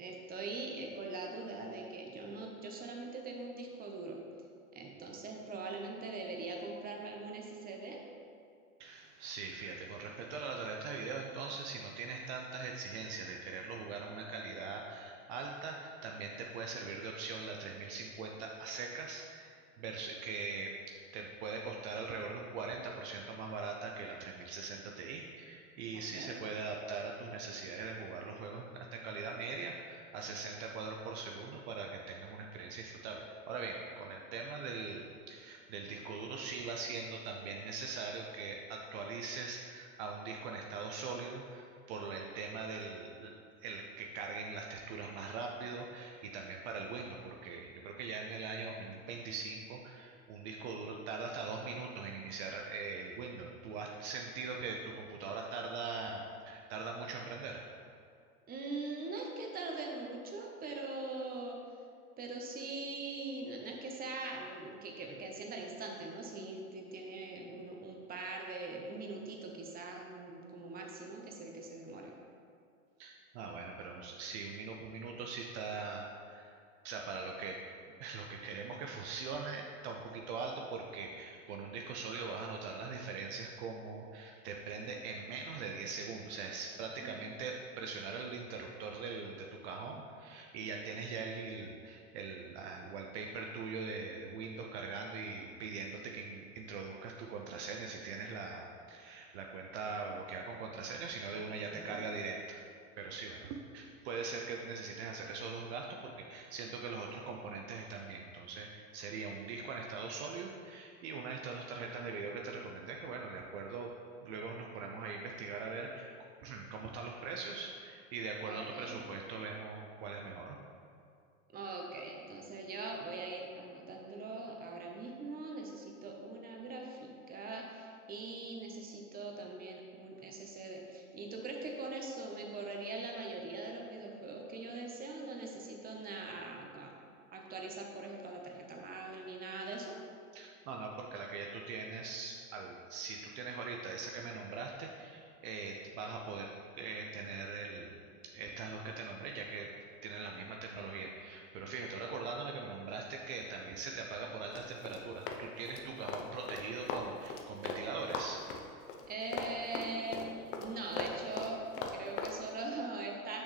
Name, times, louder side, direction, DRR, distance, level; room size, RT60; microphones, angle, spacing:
voice 1, 0.0-4.2 4.7-8.0 25.9-26.3 58.5-61.6 62.2-72.1 87.0-87.2 101.7-102.0 118.5-119.0 121.5-140.0 159.1-161.6 161.9-163.4, right 3 dB, 20° right, 1 dB, 0.9 m, -42 dB
voice 2, 8.8-43.3 43.6-57.6 73.0-76.6 76.8-77.6 78.0-102.6 103.0-113.9 114.2-116.1 116.4-120.6 140.3-148.0 148.2-149.7 150.0-158.4, right 4 dB, 50° right, 1 dB, 0.7 m, -42 dB
Run, 154.5-157.8 158.1-162.4, left 5 dB, 50° left, 0.8 m, -39 dB
6.3 x 6.3 x 3.2 m, 2.3 s
hypercardioid pair, 100°, 42 cm